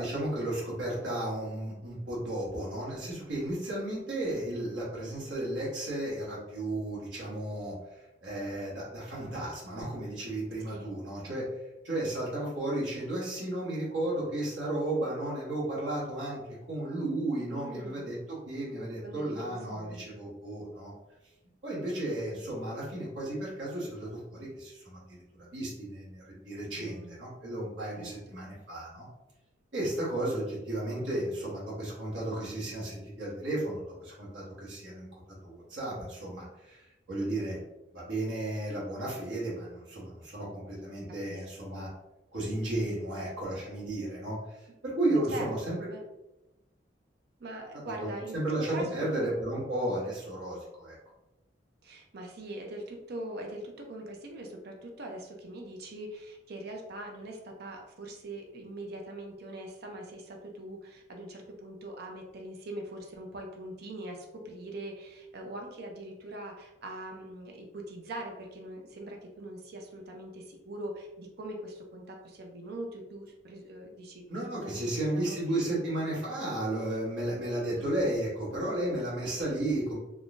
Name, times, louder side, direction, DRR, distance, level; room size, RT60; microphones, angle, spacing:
voice 1, 0.0-7.7 8.2-11.4 11.8-16.4 16.7-20.9 21.6-29.1 29.7-37.6 37.9-41.9 42.3-45.8 47.7-51.0 74.3-80.0, right 1 dB, 85° right, -6 dB, 1.2 m, -34 dB
voice 2, 17.5-18.0 19.0-20.1 26.7-27.2 27.9-28.1 41.3-41.4 45.3-46.0 47.4-49.2 51.8-74.9 75.1-75.6 77.8-78.0, right 1 dB, 60° right, 2 dB, 0.5 m, -42 dB
3.7 x 2.3 x 2.4 m, 0.97 s
head